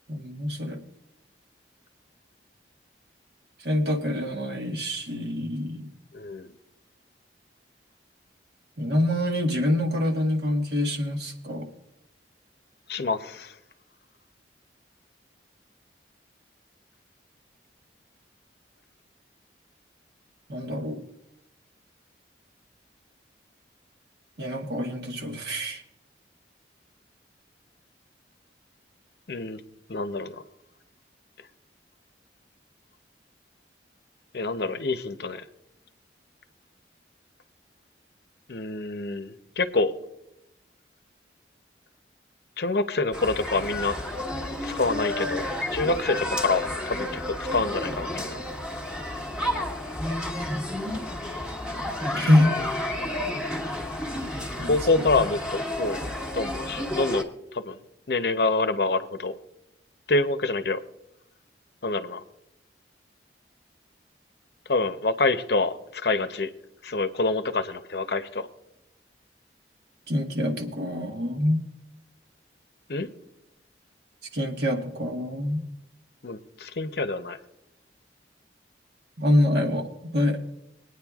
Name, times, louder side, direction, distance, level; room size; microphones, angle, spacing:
voice 1, 0.1-0.8 3.6-5.9 8.8-11.7 20.5-21.0 24.4-25.8 52.1-52.5 54.6-54.7 55.0-55.1 70.1-71.6 74.3-75.6 79.2-80.5, left 1 dB, 60° right, 1.3 m, -25 dB
voice 2, 6.1-6.5 12.9-13.5 29.3-29.6 29.9-30.4 34.3-35.4 38.5-39.9 42.6-44.0 44.6-45.4 45.7-48.4 54.7-57.8 58.1-59.4 60.1-60.8 61.8-62.2 64.7-66.5 66.8-68.5 72.9-73.1 76.2-77.4, left 3 dB, 60° left, 0.7 m, -27 dB
sound 1, 43.1-57.2, left 1 dB, 5° right, 1.2 m, -31 dB
22.5 x 9.5 x 2.4 m
head